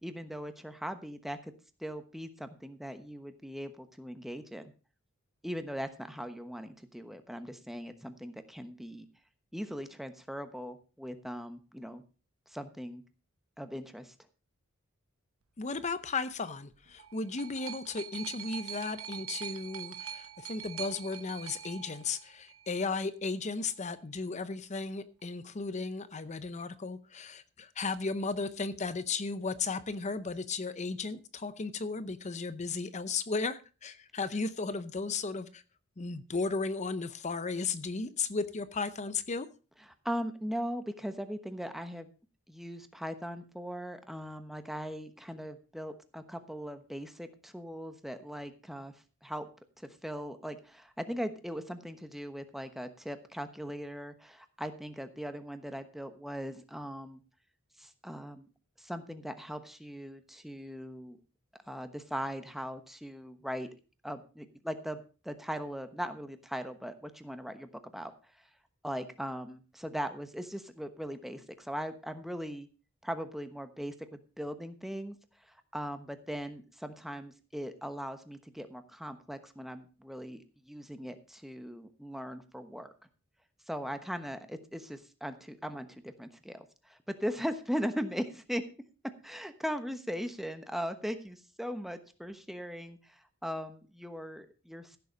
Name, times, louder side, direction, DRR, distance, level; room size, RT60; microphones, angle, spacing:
voice 1, 0.0-1.5 1.8-4.6 5.4-9.1 9.5-12.0 12.5-13.0 13.6-14.1 40.0-42.1 42.5-48.9 49.2-49.5 49.8-57.2 57.8-58.5 58.8-61.2 61.7-63.7 64.0-68.4 68.8-72.7 73.0-82.9 83.7-88.6 89.2-95.0, equal, ahead, 8 dB, 1.1 m, -39 dB
voice 2, 15.6-35.6 36.0-39.5, left 4 dB, 35° left, 13 dB, 0.7 m, -35 dB
sound 1, 16.7-22.7 23.6-23.7, right 9 dB, 80° right, 1.0 m, -43 dB
15.5 x 6.9 x 5.2 m, 0.35 s
head